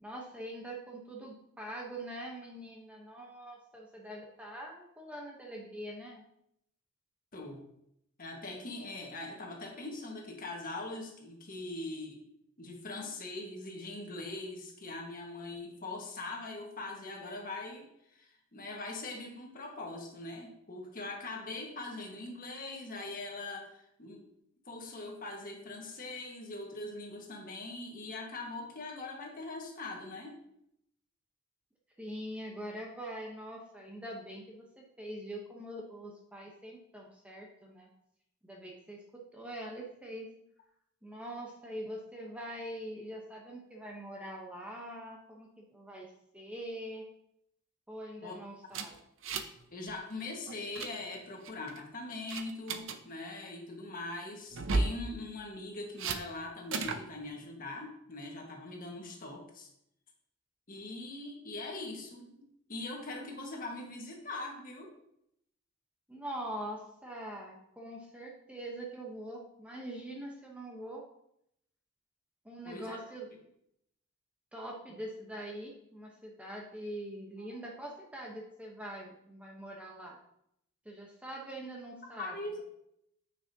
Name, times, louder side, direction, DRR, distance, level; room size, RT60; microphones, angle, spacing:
voice 1, 0.0-6.2 32.0-37.9 38.4-40.3 41.0-47.1 47.9-48.9 66.1-71.0 72.4-73.3 74.5-80.2 80.8-82.3, right 1 dB, 5° right, -2 dB, 0.9 m, -43 dB
voice 2, 7.3-7.7 8.2-12.2 12.6-17.8 18.1-24.2 24.6-30.3 48.2-48.4 49.7-59.7 60.7-64.9 72.6-73.0 77.4-77.5 82.2-82.6, left 2 dB, 40° left, 0 dB, 1.5 m, -42 dB
sound 1, 48.7-49.6 49.9-50.1 50.5-50.9 51.4-51.8 52.3-53.0 54.5-55.0 56.0-56.2 56.7-57.0, right 3 dB, 65° right, 0.6 m, -33 dB
9.5 x 6.2 x 2.8 m, 0.76 s
head